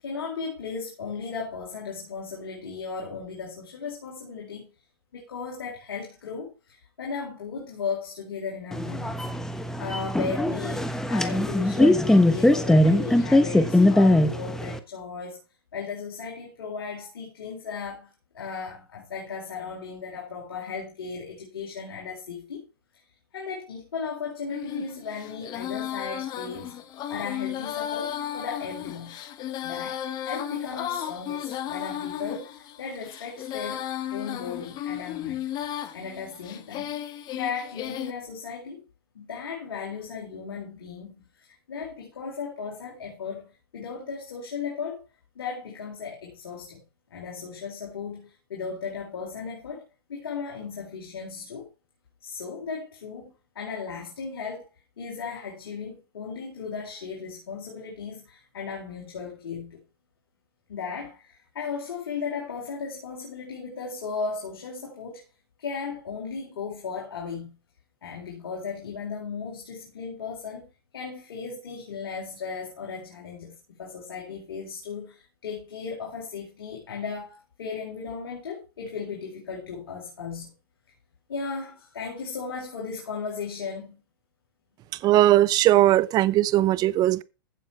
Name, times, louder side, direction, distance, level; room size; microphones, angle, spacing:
voice 1, 0.0-4.7 5.1-9.2 9.8-15.4 15.7-18.1 18.3-22.6 23.3-29.1 29.6-33.8 34.1-35.4 35.9-36.9 37.3-38.8 39.1-45.0 45.3-46.8 47.1-49.8 50.1-51.7 52.2-54.6 55.0-59.8 60.7-65.2 65.6-67.5 68.0-80.5 81.3-84.0, left 5 dB, 75° left, 4.4 m, -36 dB
sound 1, 8.7-14.8, left 1 dB, 5° left, 1.3 m, -21 dB
Female singing, 24.5-38.1, left 11 dB, 35° left, 1.5 m, -34 dB
voice 2, 85.0-87.2, right 14 dB, 30° right, 0.9 m, -19 dB
15.0 x 7.5 x 4.6 m
hypercardioid pair, 120°, 12 cm